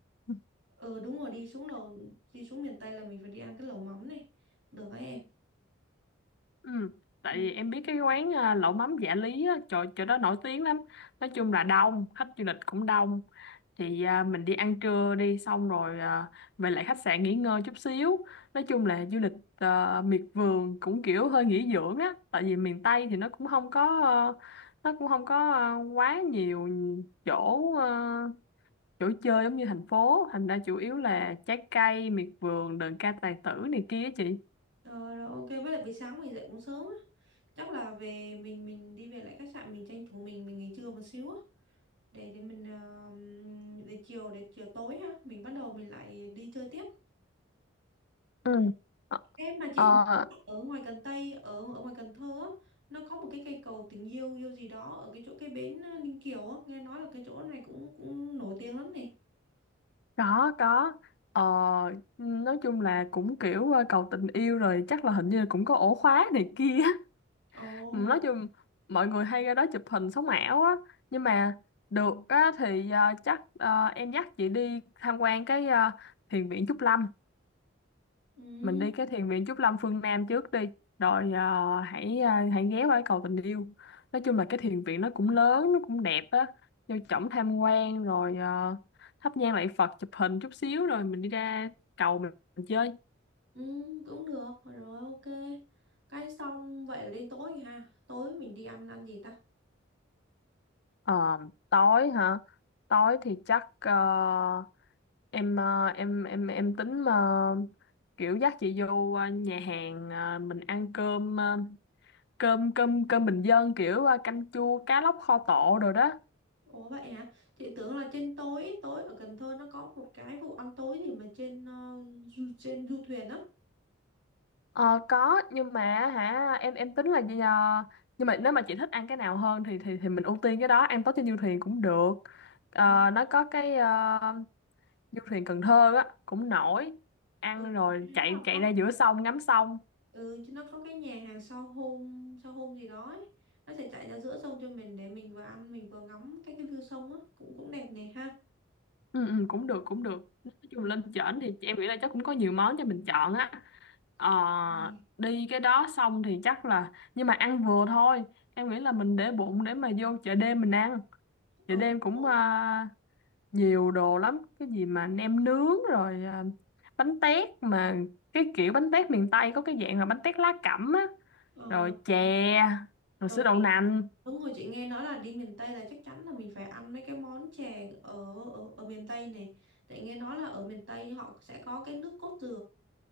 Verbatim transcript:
Ừ đúng rồi, đi xuống lầu, đi xuống miền Tây là mình phải đi ăn cái lẩu mắm này. Được hả em? Ừ. Tại Ừ. vì em biết cái quán à, lẩu mắm Dạ Lý á, chỗ, chỗ đó nổi tiếng lắm. Nói chung là đông, khách du lịch cũng đông. Thì à, mình đi ăn trưa đi, xong rồi à, về lại khách sạn nghỉ ngơi chút xíu. Nói chung là du lịch à, miệt vườn cũng kiểu hơi nghỉ dưỡng á. Tại vì miền Tây thì nó cũng không có à, nó cũng không có à, quá nhiều chỗ à, chỗ chơi giống như thành phố. Thành ra chủ yếu là trái cây, miệt vườn, đờn ca tài tử này kia á chị. Rồi, rồi ok, với lại buổi sáng mình dậy cũng sớm á. Chắc là về mình mình đi về lại khách sạn, mình tranh thủ mình mình nghỉ trưa một xíu á. Để để mình ờ, để chiều để chiều tối ha, mình bắt đầu mình lại đi chơi tiếp. Ừ. Em mà chị có Ờ, ở ngoài Cần Tây, ở ở ngoài Cần Thơ á, nó có một cái cây cầu tình yêu yêu gì đó ở cái chỗ cái bến ờ, Ninh Kiều á, nghe nói là cái chỗ này cũng cũng nổi tiếng lắm này. có có ờ, nói chung là cũng kiểu ờ, cầu tình yêu rồi chắc là hình như là cũng có ổ khóa này kia. Nói Ồ. chung mọi người hay ra đó chụp hình sống ảo á, nhưng mà được á thì ờ, chắc ờ, em dắt chị đi tham quan cái ờ, thiền viện Trúc Lâm. Mình Ừ. đi cái thiền viện Trúc Lâm phương Nam trước đi, rồi ờ, hãy ờ, hãy ghé qua cái cầu tình yêu. Nói chung là cái thiền viện nó cũng lớn, nó cũng đẹp á, vô trỏng tham quan rồi ờ, thắp nhang lạy Phật chụp hình chút xíu rồi mình đi ra cầu mình, mình chơi. Ừ, cũng được rồi, ok. Cái xong vậy là đến tối ha, tối mình đi ăn ăn gì ta? Ờ, tối hả? Tối thì chắc ờ, em ờ, em em em tính ờ, kiểu dắt chị vô ờ, nhà hàng ờ, mình ăn cơm ờ, cơm cơm cơm bình dân kiểu ờ, canh chua cá lóc kho tộ rồi đó. Ủa vậy hả? Chị tưởng là trên tối tối ở Cần Thơ nó có một cái vụ ăn tối gì mà trên ờ, du, trên du thuyền á. Ờ, có nhưng mà hả em em tính là gì nhờ, nhưng mà nếu mà chị thích ăn cái nào hơn thì thì thì mình ưu tiên cái đó, ăn tối trên du thuyền cũng được. Ờ. Ờ, nó có cái ờ, du thuyền Cần Thơ á cũng nổi, Ừ, ăn rồi nó chạy chạy ra có. giữa sông ngắm sông. Ừ, chứ nó có cái nhà hàng sau hôm sau hôm gì đó ấy. Nó sẽ chạy ra giữa sông cho mình để mình vừa ăn mình vừa ngắm cái cái view sông á, cũng cũng đẹp nè ha. Ừ, ừ, cũng được cũng được, nói chung lên trển thì em nghĩ là chắc cũng có nhiều món cho mình chọn á. Ờ, Ừ. đi cái đó xong thì chắc là, nhưng mà ăn vừa thôi, em nghĩ là mình để bụng để mà vô chợ đêm mình ăn. Chợ Ừ. đêm cũng à, nhiều đồ lắm, cái gì mà nem nướng rồi à, bánh tét mà cái kiểu bánh tét miền Tây có cái dạng là bánh tét lá cẩm á, rồi Ờ. chè, rồi sữa đậu Ừ. nành. Đúng rồi, chị nghe nói là đi miền Tây là chắc chắn là mình phải ăn mấy cái món chè ở ở, ở miền Tây này. Tại nghe nói là ở miền Tây họ sẽ có cái nước cốt dừa.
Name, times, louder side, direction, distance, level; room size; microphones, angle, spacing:
voice 1, 0.8-4.3 4.7-5.3 7.3-7.5 34.8-37.0 37.6-41.4 42.1-46.9 48.4-48.7 49.4-50.0 50.5-52.6 52.9-59.1 67.5-68.2 78.4-78.8 93.5-95.6 96.1-99.4 116.6-123.5 132.8-133.0 137.6-137.7 138.0-138.8 140.1-143.2 143.7-148.4 150.7-151.0 154.7-155.0 161.7-162.3 171.5-172.3 173.3-173.4 174.2-179.6 179.9-182.6, left 1 dB, 65° right, 7.0 m, -41 dB
voice 2, 7.2-28.4 29.0-34.4 48.4-48.7 49.1-49.2 49.8-50.3 60.2-61.0 61.3-67.0 67.9-68.5 68.9-70.8 71.1-71.6 71.9-77.1 78.6-80.7 81.0-86.5 86.9-88.8 89.2-92.3 92.6-93.0 101.1-102.4 102.9-104.7 105.3-107.7 108.2-111.8 112.4-116.2 124.8-127.9 128.2-132.5 132.7-134.5 135.1-137.0 137.4-139.8 149.1-150.2 150.7-153.6 154.2-154.9 155.2-158.3 158.6-161.0 161.7-162.9 163.5-166.5 167.0-171.1 171.7-172.9 173.2-174.1, left 5 dB, 55° left, 0.5 m, -27 dB
16.0 x 9.2 x 2.6 m
head